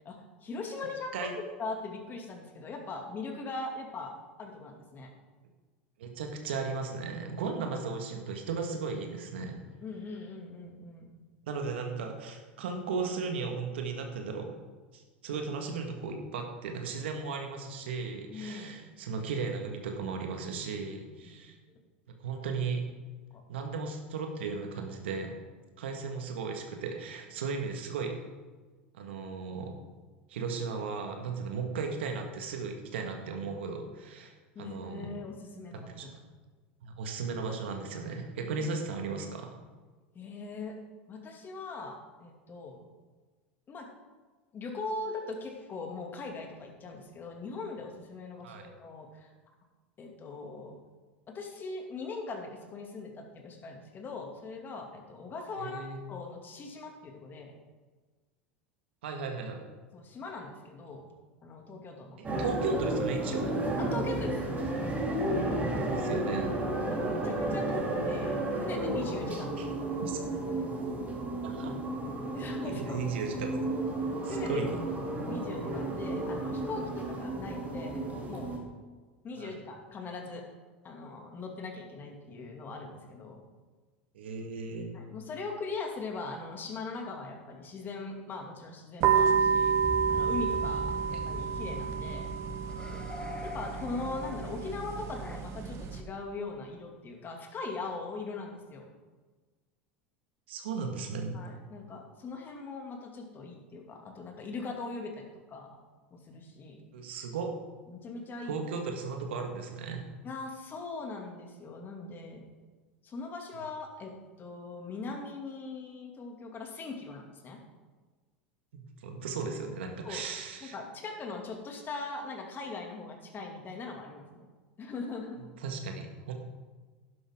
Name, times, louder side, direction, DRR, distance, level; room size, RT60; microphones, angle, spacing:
voice 1, 0.0-1.3 1.6-5.1 9.8-11.1 18.3-18.8 21.2-21.3 23.3-23.4 34.5-36.1 38.0-38.1 38.4-39.1 40.1-40.8 41.1-42.8 43.7-43.9 44.5-49.3 50.0-50.8 51.3-57.5 59.9-61.1 61.4-62.2 63.8-64.9 66.6-70.3 72.3-73.0 74.3-74.8 75.3-78.0 78.3-78.5 79.2-80.4 80.8-83.4 84.9-89.8 90.1-92.3 93.4-98.9 101.3-105.8 106.1-106.9 107.9-108.6 110.2-112.4 113.0-114.1 114.4-117.6 120.0-120.2 120.6-124.5 124.8-125.4, left 3 dB, 35° left, 2 dB, 2.5 m, -40 dB
voice 2, 6.0-9.5 11.5-14.6 14.9-21.5 22.2-22.8 23.5-25.3 25.8-28.2 28.9-29.7 30.3-34.3 34.6-35.1 35.7-36.1 36.8-39.5 48.4-48.7 55.6-56.0 59.0-59.6 62.2-63.5 65.9-66.5 69.6-69.7 70.0-70.2 71.4-71.8 72.6-73.7 74.2-74.7 79.3-79.6 84.1-84.9 100.5-101.4 106.9-107.5 108.5-110.1 118.7-120.7 125.6-126.3, right 4 dB, 75° right, 4 dB, 1.7 m, -36 dB
sound 1, 62.2-78.6, right 2 dB, 25° right, 3.0 m, -32 dB
sound 2, 89.0-96.0, right 7 dB, 50° right, 1.2 m, -30 dB
sound 3, 89.8-95.4, left 2 dB, 15° left, 1.1 m, -43 dB
11.5 x 11.5 x 3.8 m, 1.3 s
hypercardioid pair, 85°, 6 cm